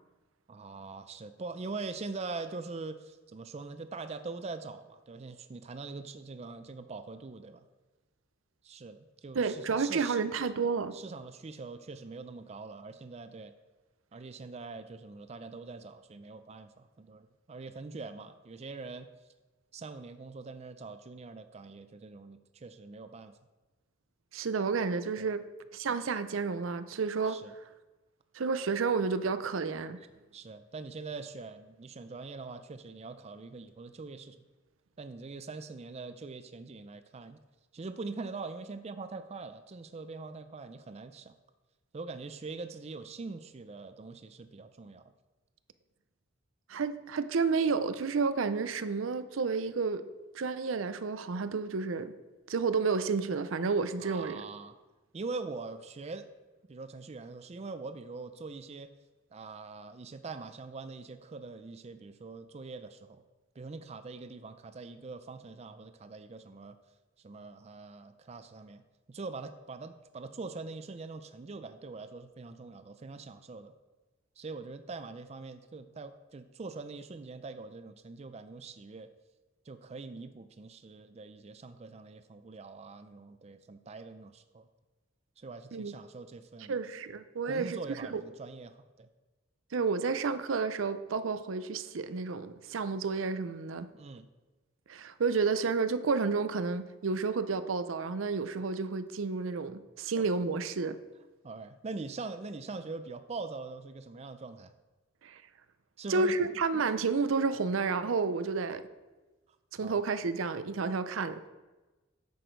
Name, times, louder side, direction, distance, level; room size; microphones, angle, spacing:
voice 1, 0.5-7.6 8.6-10.2 10.9-13.5 14.1-19.1 19.7-23.3 25.2-25.3 27.3-27.5 30.3-34.4 35.0-37.4 37.7-41.3 41.9-45.0 54.0-54.8 55.1-56.2 56.7-58.9 59.3-63.2 63.6-66.8 67.2-68.8 69.1-73.7 74.4-79.1 79.7-84.7 85.4-86.7 87.4-89.1 93.9-94.3 100.1-100.3 101.4-104.7 106.0-106.8 109.8-110.0, right 3 dB, 35° right, 0.4 m, -43 dB
voice 2, 9.3-11.0 24.3-25.5 25.7-27.4 28.3-30.0 46.7-50.1 50.3-52.1 52.5-54.5 85.7-85.9 86.7-87.8 88.1-88.2 89.7-93.9 94.9-101.0 105.2-105.4 106.1-108.9 109.7-111.5, right 4 dB, 85° right, 0.5 m, -31 dB
10.0 x 7.0 x 4.5 m
head